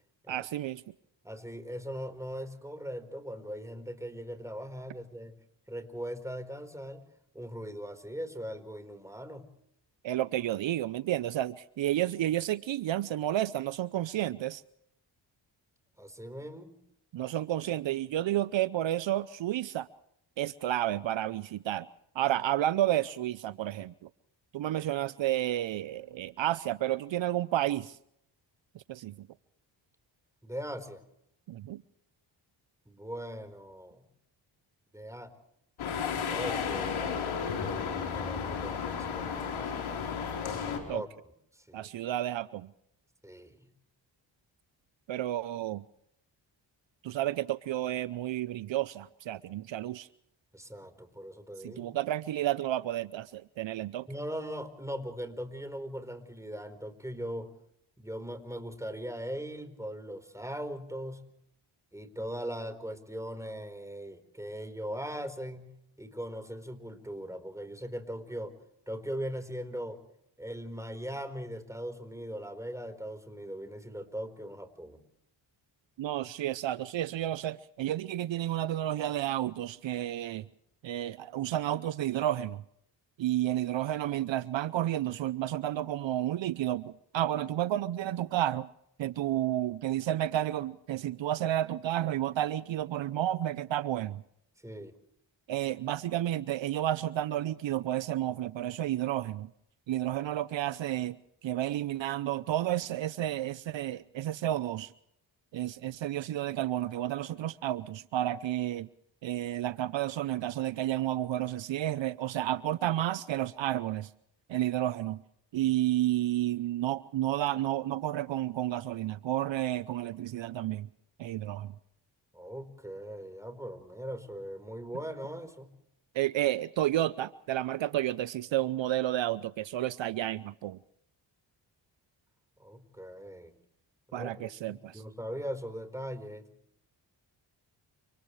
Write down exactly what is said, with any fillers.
Así mismo. Así, eso no, no es correcto cuando hay gente que llegue a trabajar, que se recuesta a descansar, un ruido así, eso es algo inhumano. Es lo que yo digo, ¿me entiendes? O sea, y ellos, y ellos se quillan, se molestan, no son conscientes, Así mismo. no son conscientes. Y yo digo que por eso Suiza es clave para visitar. Ahora, hablando de Suiza, por ejemplo, tú me mencionaste eh, Asia, pero tú tienes algún país específico. De Asia. Ujú. Bueno, de A. Oye, déjame pensar. En Tokio, Tokio, la sí, ciudad de Japón. sí. Pero tú sabes que Tokio es muy brillosa, o sea, tiene mucha luz. Exacto, por eso te Si tú digo. buscas tranquilidad, tú no vas a poder hacer- tenerla en Tokio. No, no, no, no, porque en Tokio yo no busco tranquilidad. En Tokio yo, yo me, me gustaría ir por los autos y todas las cuestiones que ellos hacen y conocer su cultura, porque yo sé que Tokio, Tokio viene siendo el Miami de Estados Unidos, la Vega de Estados Unidos, viene siendo Tokio en Japón. No, sí, exacto, sí, eso yo lo sé. Ellos dicen que tienen una tecnología de autos que eh, usan autos de hidrógeno. Y el hidrógeno, mientras van corriendo, suel- va soltando como un líquido. Ah, bueno, tú ves cuando tú tienes tu carro, que, tú, que dice el mecánico que si tú aceleras tu carro y bota líquido por el mofle, que está bueno. Sí, Eh, básicamente ellos van soltando líquido por ese mofle, pero eso es hidrógeno. El hidrógeno lo que hace es que va eliminando todo ese, ese, ese, ese C O dos, es, ese dióxido de carbono que botan los otros autos para que eh, la capa de ozono, en caso de que haya un agujero, se cierre. O sea, aporta más que los árboles el hidrógeno. Y no, no, da, no, no corre con, con gasolina, corre con electricidad también, el hidrógeno. ok, ah, pero mira, eso es muy bueno eso. eh, eh, Toyota, de la marca Toyota, existe un modelo de auto que solo está allá en Japón, Ok, no, para que pues, yo sepas. no sabía esos detalles.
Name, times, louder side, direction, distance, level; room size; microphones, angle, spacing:
voice 1, 0.3-0.8 10.0-14.6 17.1-19.9 20.4-21.9 22.1-23.9 24.5-28.0 28.9-29.3 31.5-31.8 40.9-41.0 41.7-42.7 45.1-45.8 47.0-50.1 51.6-54.1 76.0-80.5 80.8-82.6 83.2-88.7 89.0-94.2 95.5-99.5 99.9-101.2 101.4-104.9 105.5-108.9 109.2-114.1 114.5-115.2 115.5-120.9 121.2-121.7 126.1-130.8 134.1-135.0, right 13 dB, 70° right, 0.8 m, -31 dB
voice 2, 1.2-5.3 5.7-7.0 7.3-9.5 16.0-16.8 30.4-31.0 32.9-34.1 34.9-35.3 36.3-37.3 38.0-39.9 40.9-41.1 41.7-41.9 43.2-43.7 50.5-51.9 54.1-57.5 58.0-61.2 61.9-65.7 66.0-68.5 68.9-70.0 70.4-75.0 94.6-94.9 122.3-125.7 132.6-133.5 134.1-136.5, equal, 5° right, 4.4 m, -40 dB
sound 1, 35.8-40.8, left 6 dB, 85° left, 4.2 m, -33 dB
29.5 x 27.5 x 3.3 m
supercardioid pair, 50°, 47 cm